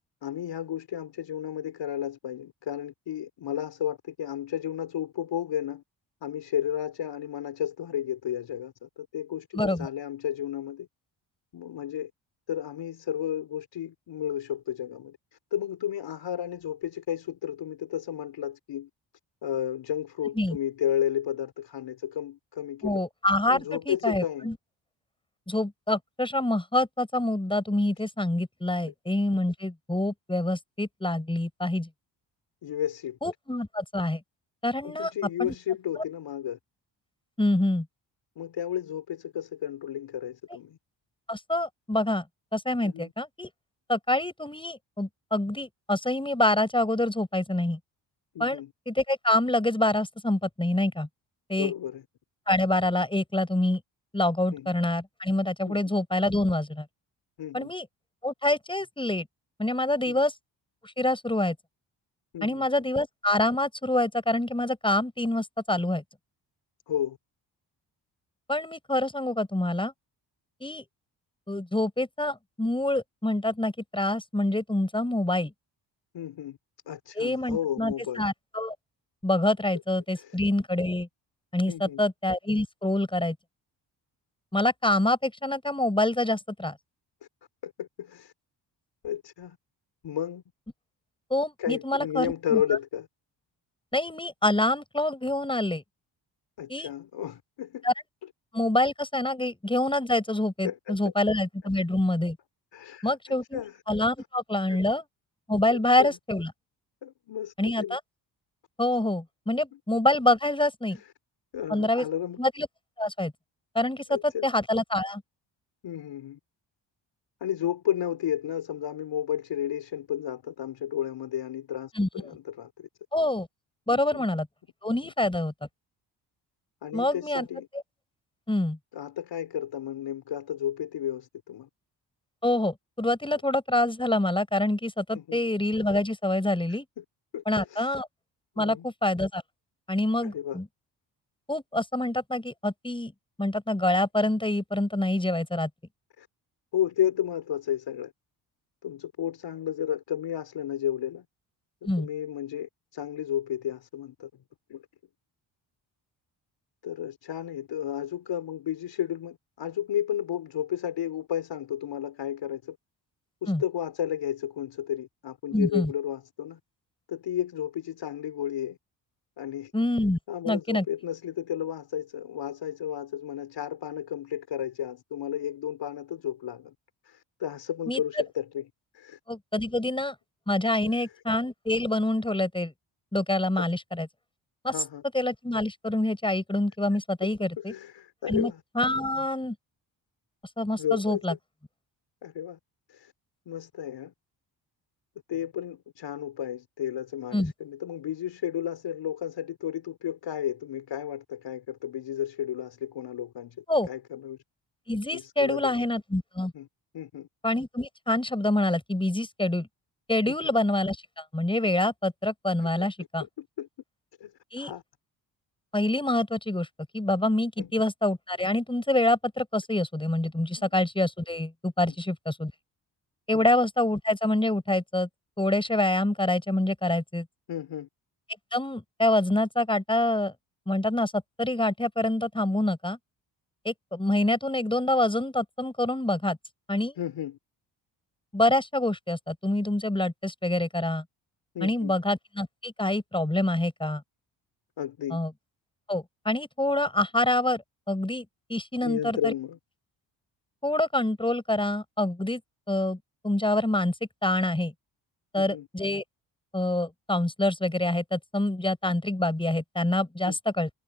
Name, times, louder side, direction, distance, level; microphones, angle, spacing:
voice 1, 0.2-5.8 6.2-10.9 11.5-12.1 12.5-15.2 15.5-18.9 19.4-23.0 23.5-24.5 32.6-33.2 34.8-36.6 38.4-40.8 42.8-43.1 48.3-48.7 51.6-52.0 54.5-54.7 55.7-55.8 57.4-57.7 60.0-60.2 62.3-62.7 66.9-67.2 76.1-76.6 76.9-78.3 80.2-80.3 81.7-82.0 87.6-88.3 89.0-89.6 90.0-90.4 91.6-93.1 96.6-97.8 100.6-100.9 102.7-103.8 104.7-104.8 105.7-106.1 107.0-108.0 111.5-112.4 114.1-114.5 115.8-116.4 117.4-122.9 123.9-124.3 125.0-125.1 126.8-127.7 128.9-131.7 135.1-135.4 137.0-137.1 137.3-137.9 138.6-138.9 140.2-140.6 146.2-146.3 146.7-148.1 148.8-151.2 152.0-154.3 154.7-154.8 156.8-162.8 163.4-166.6 167.1-168.8 169.4-169.7 170.3-176.7 177.0-178.7 178.9-179.2 183.6-183.7 184.7-185.0 187.2-187.3 187.6-188.6 190.8-191.4 192.2-192.6 192.9-193.1 193.5-194.1 195.3-204.4 205.1-205.9 206.5-206.7 206.9-207.3 210.3-210.5 212.6-212.9 213.4-213.7 214.2-214.3 214.6-214.8 217.6-217.7 220.5-220.7 223.3-223.4 227.5-227.9 237.0-237.4 241.5-242.0 244.8-245.2 248.8-249.6 255.4-255.7 260.2-260.4, left 10 dB, 70° left, 4.4 m, -32 dB
voice 2, 9.5-9.9 20.4-20.6 22.8-24.6 25.5-31.9 33.2-34.2 34.6-35.1 35.4-35.5 37.4-37.9 41.3-42.2 42.5-43.5 43.9-47.8 48.4-48.6 48.9-51.1 51.5-51.7 52.5-53.8 54.1-56.9 57.5-57.9 58.2-59.3 59.6-60.3 60.8-61.6 62.4-66.0 68.5-69.9 70.6-70.8 71.5-75.5 77.2-78.7 79.2-81.1 81.5-83.4 84.5-86.8 91.3-92.6 93.9-95.8 96.7-96.9 97.8-97.9 98.5-102.4 103.0-105.0 105.5-106.5 107.6-108.0 108.8-111.0 111.7-112.0 112.4-112.7 113.0-113.3 113.7-115.2 121.9-122.1 123.1-123.5 123.9-124.5 124.8-125.5 126.9-127.5 128.5-128.8 132.4-136.8 137.5-138.1 138.6-139.4 139.9-140.7 141.5-143.1 143.4-145.7 151.8-152.1 163.5-163.6 165.5-165.9 169.7-170.2 170.4-170.8 177.9-178.0 179.3-180.1 180.5-182.7 183.1-184.1 184.6-184.7 185.1-187.7 188.3-189.6 190.6-191.3 197.3-197.5 203.7-203.9 204.9-206.5 207.4-209.7 210.1-213.2 214.5-214.7 215.7-216.7 216.9-222.5 223.3-225.1 225.4-227.3 228.5-230.3 230.7-233.0 233.6-236.4 236.7-236.9 238.3-241.0 241.6-244.0 245.1-245.3 245.9-247.6 247.9-249.3 250.6-252.4 252.7-253.0 253.2-253.9 254.2-254.7 255.3-256.0 256.5-260.7, left 1 dB, 10° left, 6.3 m, -26 dB
cardioid pair, 75°, 45 cm